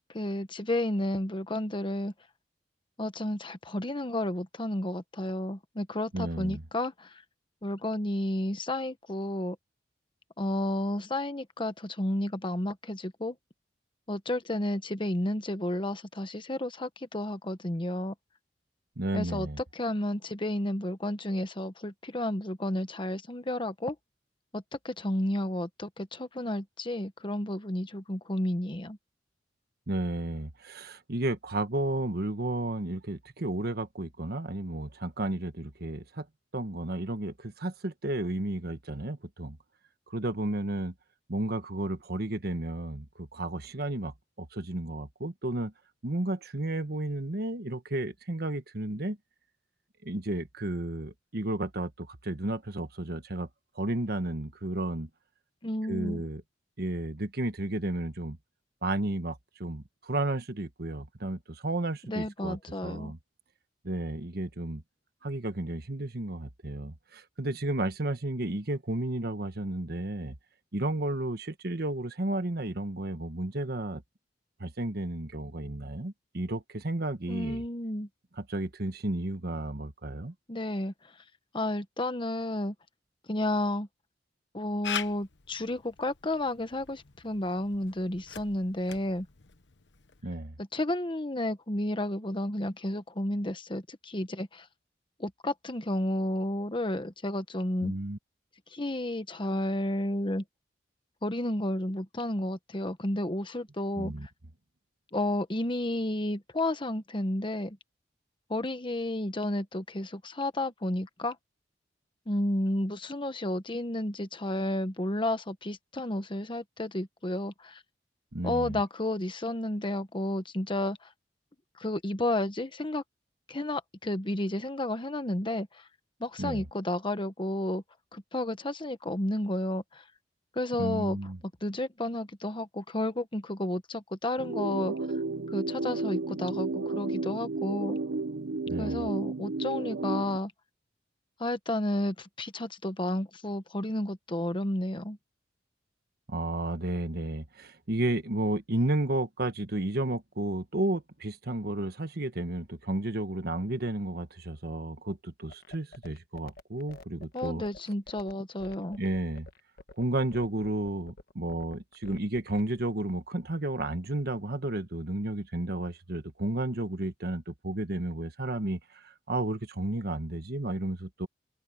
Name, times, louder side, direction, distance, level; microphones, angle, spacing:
voice 1, 0.1-2.1 3.0-7.1 7.6-9.6 10.4-13.4 14.1-18.1 19.1-19.5 19.7-23.9 24.5-29.0 55.6-56.3 62.1-63.1 77.2-78.1 80.5-80.9 81.5-82.7 83.3-83.9 84.5-89.3 90.6-94.7 95.2-97.9 98.7-100.4 101.2-104.1 105.1-107.8 108.5-111.4 112.3-117.8 118.4-121.1 121.8-123.0 123.5-125.7 126.2-127.8 128.1-130.0 130.6-131.2 131.6-134.9 135.5-138.0 138.8-140.5 141.4-145.2 157.3-159.0, left 1 dB, 30° left, 1.2 m, -31 dB
voice 2, 6.1-6.6 19.0-19.6 29.9-36.3 36.5-39.6 40.1-40.9 41.3-45.7 46.0-49.2 50.0-53.5 53.8-55.1 55.8-56.4 56.8-58.4 58.8-62.6 62.8-63.2 63.8-64.8 65.2-70.3 70.7-74.0 74.6-77.6 78.4-80.3 90.2-90.5 97.8-98.2 104.0-104.3 118.3-118.8 126.4-126.6 130.8-131.4 138.7-139.1 146.3-157.6 159.0-159.5 160.0-171.3, right 1 dB, 60° right, 1.4 m, -32 dB
Camera, 84.8-90.2, left 8 dB, 85° left, 1.2 m, -42 dB
sound 1, 134.4-140.4, right 3 dB, 75° right, 0.8 m, -32 dB
sound 2, 155.5-162.8, left 2 dB, 60° left, 1.3 m, -48 dB
head